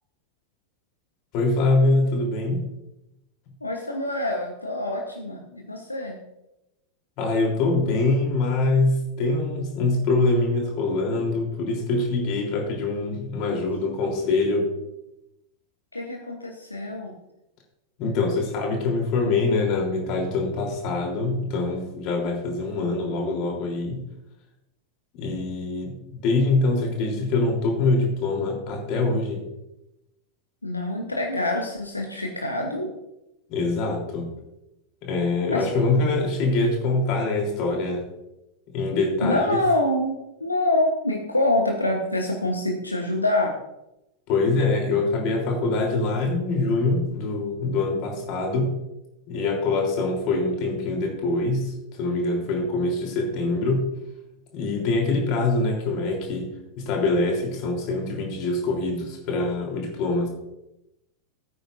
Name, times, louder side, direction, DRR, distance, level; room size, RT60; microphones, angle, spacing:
voice 1, 1.3-2.6 7.2-14.7 18.0-24.0 25.2-29.5 33.5-34.3 35.0-38.0 38.7-39.6 44.3-48.7 49.3-53.9 54.5-60.3, left 3 dB, 40° left, 0 dB, 3.6 m, -24 dB
voice 2, 3.6-6.2 15.9-17.1 30.6-32.9 35.5-35.7 39.2-43.6, left 1 dB, 85° left, 2 dB, 1.1 m, -26 dB
17.5 x 9.0 x 2.7 m, 0.91 s
figure-of-eight pair, 90°, 0 cm